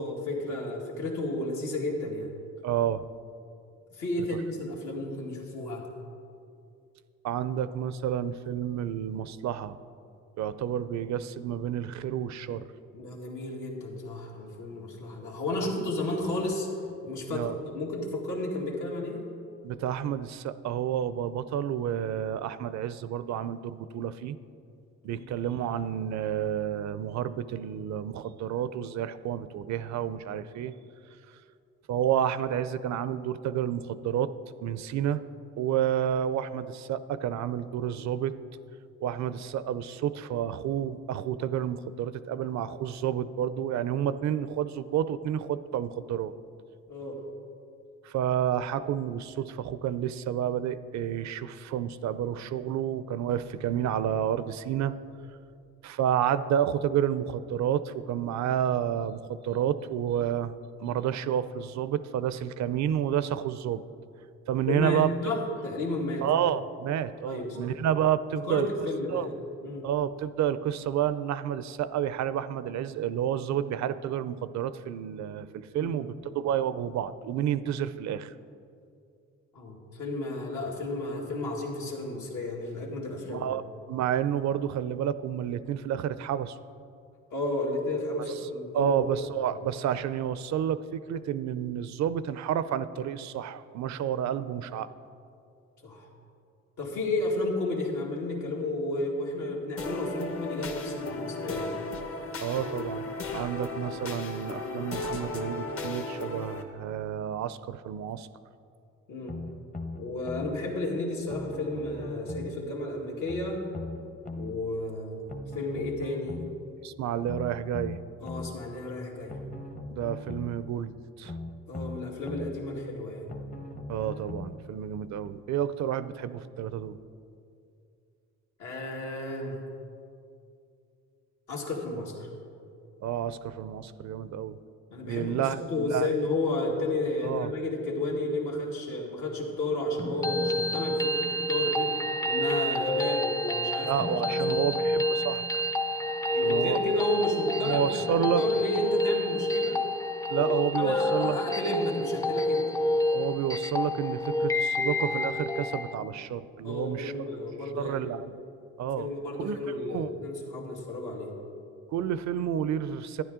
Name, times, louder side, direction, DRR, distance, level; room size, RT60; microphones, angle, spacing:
voice 1, 0.0-2.3 3.9-5.9 12.9-16.7 17.0-19.2 25.1-25.3 46.9-47.2 64.7-66.3 67.3-67.7 68.4-69.9 75.7-75.9 79.5-83.4 87.3-88.9 95.8-96.1 96.8-101.7 109.1-109.4 109.9-113.6 114.3-116.4 118.2-119.4 121.7-123.2 128.6-129.6 131.5-132.3 134.9-141.9 142.3-144.6 146.3-149.8 150.3-150.5 150.8-152.7 156.6-158.2 159.0-161.3, left 2 dB, 75° left, -2 dB, 2.0 m, -32 dB
voice 2, 2.6-3.1 7.2-9.8 10.4-12.7 15.6-15.7 17.3-17.5 19.6-24.4 25.0-30.7 31.9-34.3 34.6-35.2 35.6-38.3 39.0-46.3 48.0-55.0 55.8-60.5 60.8-63.8 64.5-65.1 66.2-68.7 69.1-69.3 69.8-78.3 83.3-83.6 83.9-86.6 88.7-94.9 102.4-103.0 103.3-108.3 116.8-118.0 119.9-120.9 121.2-121.3 123.9-127.0 133.0-134.6 135.0-136.1 137.2-137.5 143.9-145.5 146.4-146.8 147.6-148.4 150.3-151.4 153.1-157.1 157.8-158.3 158.8-159.1 159.4-159.6 159.9-160.1 161.9-163.2, right 10 dB, 65° right, 14 dB, 0.5 m, -30 dB
sound 1, 99.8-106.6, left 2 dB, 45° left, 1.0 m, -35 dB
sound 2, 109.3-110.5 111.3-112.6 113.3-114.5 115.3-116.5 117.3-118.5 119.3-120.5 121.3-122.5 123.3-124.6 125.3-125.4, left 2 dB, 25° left, 0.8 m, -39 dB
sound 3, 140.0-156.0, left 1 dB, 10° left, 0.4 m, -28 dB
12.0 x 9.7 x 3.7 m, 2.5 s
cardioid pair, 90°, 30 cm